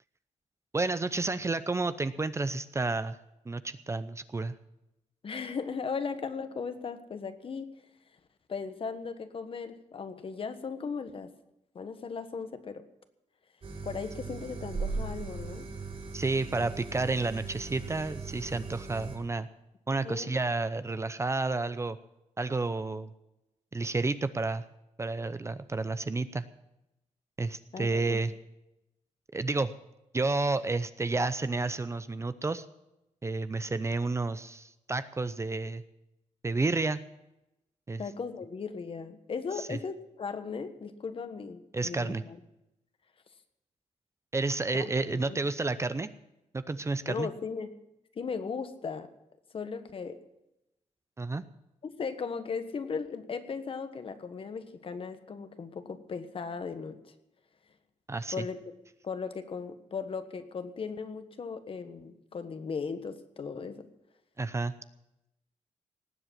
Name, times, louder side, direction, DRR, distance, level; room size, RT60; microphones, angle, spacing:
voice 1, 0.7-3.2 3.5-4.6 16.1-19.5 19.9-22.0 22.4-23.1 23.7-24.6 25.0-26.5 27.4-28.3 29.3-29.7 30.1-32.7 33.2-35.8 36.4-37.0 37.9-38.0 39.6-39.8 41.7-42.2 44.3-46.1 46.5-47.3 51.2-51.4 58.1-58.5 64.4-64.7, right 3 dB, 20° right, 13 dB, 0.6 m, -30 dB
voice 2, 5.2-7.7 8.5-11.3 11.7-12.8 13.8-15.6 20.0-20.4 27.7-28.2 38.0-42.4 44.7-45.4 47.1-47.7 48.1-49.1 49.5-50.2 51.8-57.0 58.3-58.7 59.0-63.9, left 5 dB, 45° left, 10 dB, 1.3 m, -37 dB
sound 1, 13.6-19.2, right 4 dB, 55° right, 4.8 m, -38 dB
19.0 x 7.9 x 7.5 m, 0.89 s
cardioid pair, 115°, 12 cm